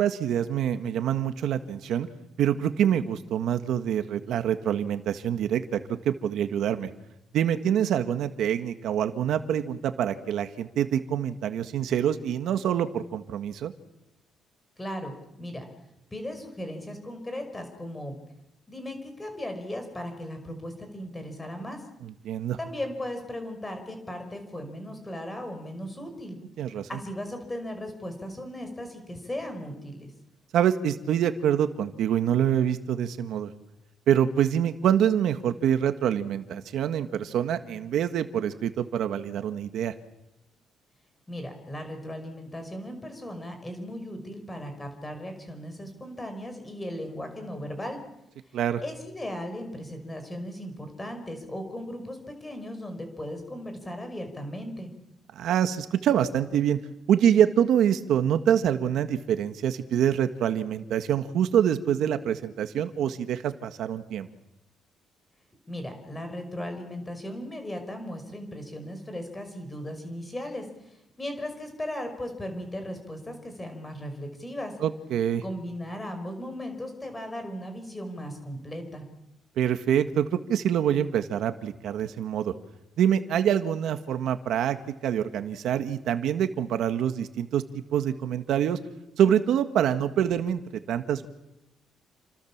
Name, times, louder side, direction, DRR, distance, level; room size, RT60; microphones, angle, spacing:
voice 1, 0.0-2.1 2.4-6.9 7.3-13.7 22.0-22.6 26.6-26.9 30.5-33.5 34.1-39.9 48.5-48.8 55.4-56.8 57.1-64.3 74.8-75.4 79.6-82.5 83.0-84.8 85.0-88.8 89.2-90.6 90.9-91.3, right 9 dB, 65° right, 9 dB, 1.6 m, -25 dB
voice 2, 14.8-15.1 15.4-15.7 16.1-18.1 18.7-21.8 22.6-26.4 26.9-30.1 41.3-48.0 48.8-54.9 65.7-74.7 75.4-79.0, left 1 dB, 10° left, 7 dB, 5.5 m, -37 dB
29.5 x 26.5 x 7.4 m, 0.89 s
cardioid pair, 165°, 0 cm